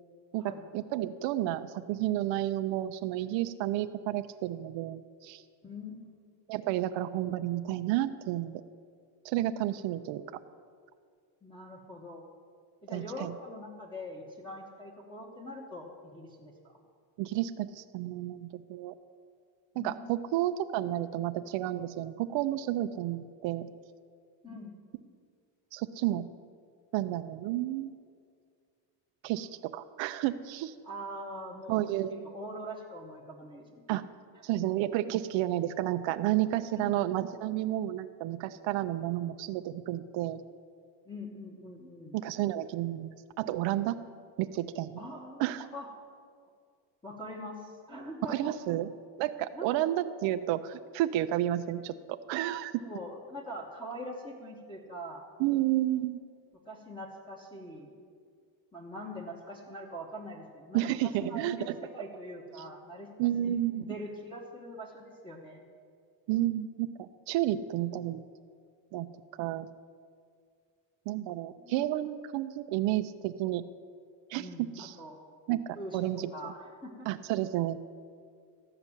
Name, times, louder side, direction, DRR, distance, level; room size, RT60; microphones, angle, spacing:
voice 1, 0.3-5.4 6.5-8.6 9.2-10.2 12.9-13.3 17.2-18.9 19.8-23.7 25.7-26.3 26.9-27.9 29.2-30.7 31.7-32.2 33.9-34.0 34.4-40.4 42.1-44.0 44.4-45.0 45.4-45.6 48.2-48.9 49.2-52.8 55.4-56.2 60.7-61.8 63.2-63.8 66.3-68.2 68.9-69.1 69.4-69.7 71.1-73.6 74.3-74.5 74.8-74.9 75.5-76.3 77.1-77.8, right 14 dB, 75° right, 10 dB, 0.6 m, -31 dB
voice 2, 5.6-6.3 9.9-10.0 11.4-12.3 12.8-16.8 19.7-20.1 24.4-24.8 30.8-33.8 34.6-34.7 36.7-37.1 41.1-42.2 45.0-45.9 47.0-48.8 49.5-49.8 52.8-55.2 56.6-57.9 58.7-63.3 63.7-65.6 71.1-71.3 71.6-71.8 74.4-75.2 75.8-77.1, equal, 10° left, -3 dB, 1.1 m, -43 dB
14.0 x 5.9 x 9.8 m, 2.1 s
cardioid pair, 160°, 45 cm